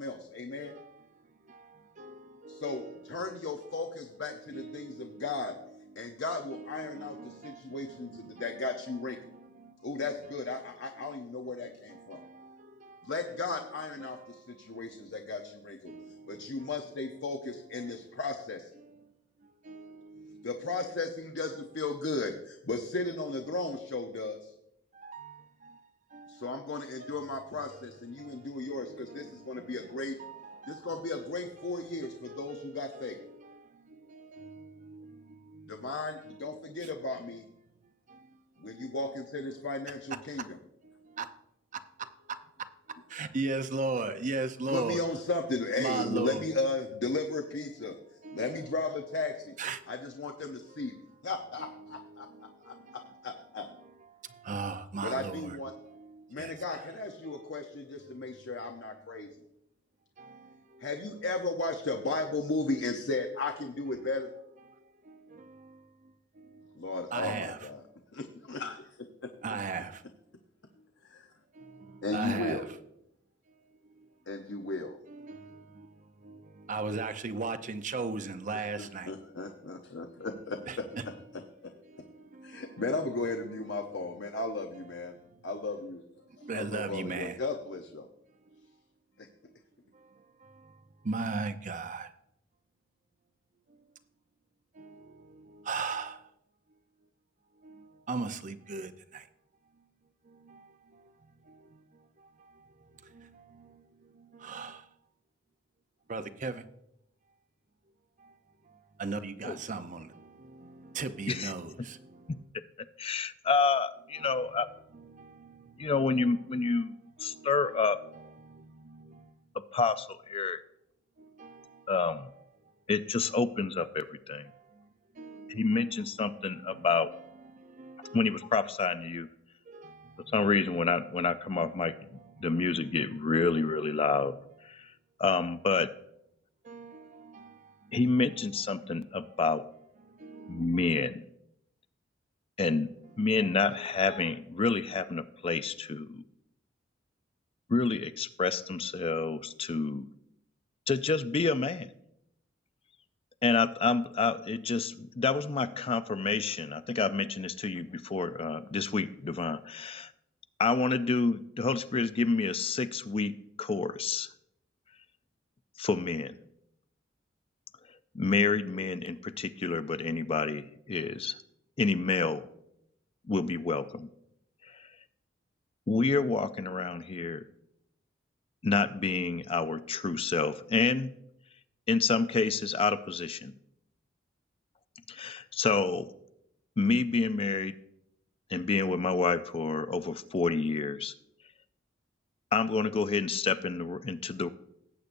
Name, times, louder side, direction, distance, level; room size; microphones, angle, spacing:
voice 1, 0.0-0.7 2.5-5.5 6.0-9.2 9.8-12.2 13.0-15.9 16.3-18.7 20.4-24.5 26.3-30.2 30.7-33.2 35.7-37.5 38.6-40.6 44.7-47.9 48.3-49.5 49.9-51.0 51.2-52.3 52.7-53.7 55.0-55.7 56.3-59.3 60.8-64.3 66.8-67.8 68.1-69.3 71.0-71.3 72.0-72.6 74.3-75.0 78.5-80.9 81.6-81.7 82.4-85.2 85.4-86.0 86.5-88.1 89.2-89.3, left 3 dB, 70° left, 0.8 m, -35 dB
voice 2, 0.6-3.4 4.3-5.4 5.8-6.1 6.5-8.5 8.9-10.2 11.0-11.2 11.6-13.4 14.0-14.4 14.7-15.4 15.9-16.7 17.7-17.9 18.8-19.1 19.4-20.8 24.9-26.4 26.8-27.4 27.7-31.1 31.6-31.7 32.2-35.9 36.2-36.9 38.1-38.3 38.6-39.1 40.8-41.3 41.7-42.4 42.9-45.0 45.8-46.4 48.2-48.9 49.6-50.0 50.4-50.7 51.6-53.2 53.8-56.9 57.2-57.4 60.2-60.9 65.0-67.6 69.4-70.0 71.5-72.6 73.7-74.1 75.1-79.1 80.6-81.0 81.9-82.8 83.8-83.9 85.1-85.4 86.3-87.4 88.5-88.7 89.5-89.6 89.9-90.1 90.4-92.1 93.7-93.8 94.7-96.3 97.6-99.3 99.8-99.9 100.2-104.9 106.1-106.6 108.2-108.3 108.7-112.3 114.2-114.5 114.9-115.9 116.2-116.3 117.2-119.3 121.2-121.9 124.5-124.9 125.1-125.8 126.2-126.4 126.7-128.3 129.7-130.4 131.4-133.5 136.6-138.0 140.0-140.8 143.7-143.9, right 4 dB, 45° right, 0.6 m, -41 dB
voice 3, 113.0-114.7 115.8-116.9 117.2-118.0 119.7-120.6 121.9-122.3 122.9-124.5 125.5-127.1 128.1-129.3 130.3-131.9 132.4-134.4 134.6-134.9 135.2-135.9 137.9-139.6 140.5-141.2 142.6-142.9 143.2-146.2 147.7-150.0 150.9-151.9 153.4-160.1 160.6-164.3 165.8-166.3 168.1-171.4 171.8-172.4 173.3-174.1 174.6-174.9 175.9-177.4 178.6-181.1 181.9-183.5 185.1-186.1 186.8-187.8 188.5-191.1 192.5-194.5, left 4 dB, 30° left, 0.4 m, -28 dB
18.0 x 8.2 x 2.6 m
head